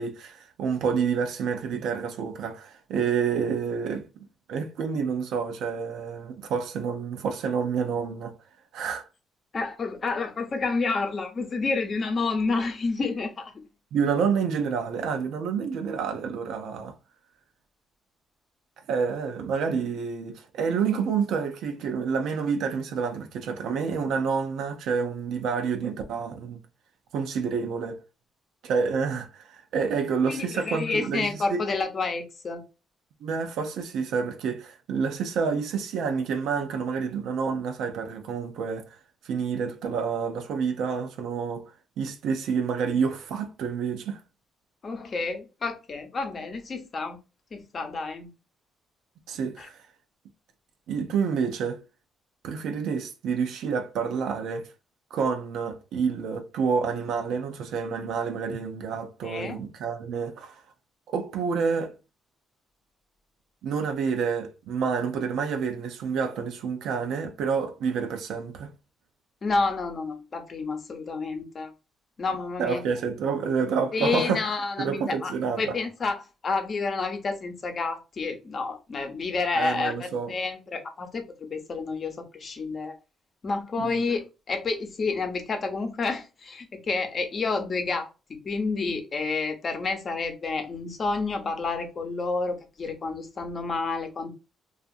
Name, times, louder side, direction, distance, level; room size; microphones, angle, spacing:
voice 1, 0.0-4.1 4.5-8.3 8.7-9.1 13.9-16.9 18.9-26.6 27.1-28.0 28.6-31.7 33.2-39.0 39.2-44.2 49.3-49.9 50.9-51.8 52.4-54.7 55.1-60.6 61.1-61.9 63.6-68.7 72.6-74.4 74.8-75.8 79.6-80.3 83.8-84.0, right 6 dB, 80° right, 0.5 m, -28 dB
voice 2, 9.5-13.5 30.3-32.6 44.8-47.2 47.5-48.3 49.6-49.7 59.2-59.6 69.4-71.7 72.2-72.8 73.9-75.3 75.6-83.0 83.4-88.1 88.4-94.3, left 4 dB, 45° left, 0.7 m, -29 dB
2.6 x 2.4 x 2.4 m
cardioid pair, 90°, 0 cm